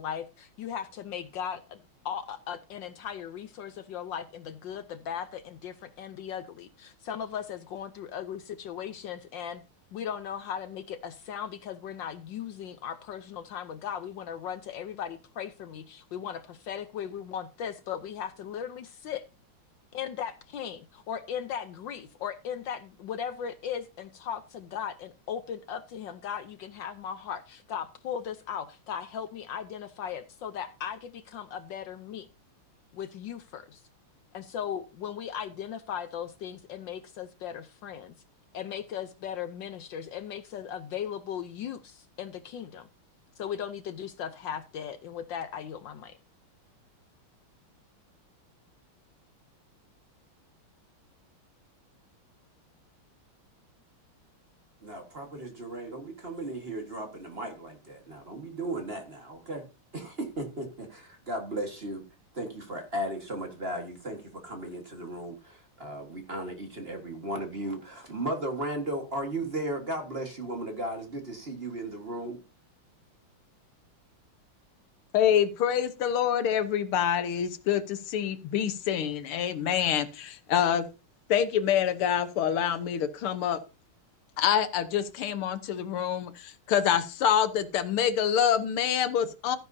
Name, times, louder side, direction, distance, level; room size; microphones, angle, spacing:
voice 1, 0.0-9.6 9.9-19.2 19.9-32.3 32.9-33.8 34.3-38.1 38.5-42.9 43.4-46.2, left 8 dB, 70° left, 1.3 m, -37 dB
voice 2, 54.8-59.6 59.9-62.1 62.3-72.4, right 1 dB, 30° right, 1.5 m, -36 dB
voice 3, 75.1-80.9 81.3-83.6 84.4-89.6, left 9 dB, 85° left, 1.9 m, -26 dB
13.5 x 10.0 x 2.7 m
omnidirectional pair, 2.3 m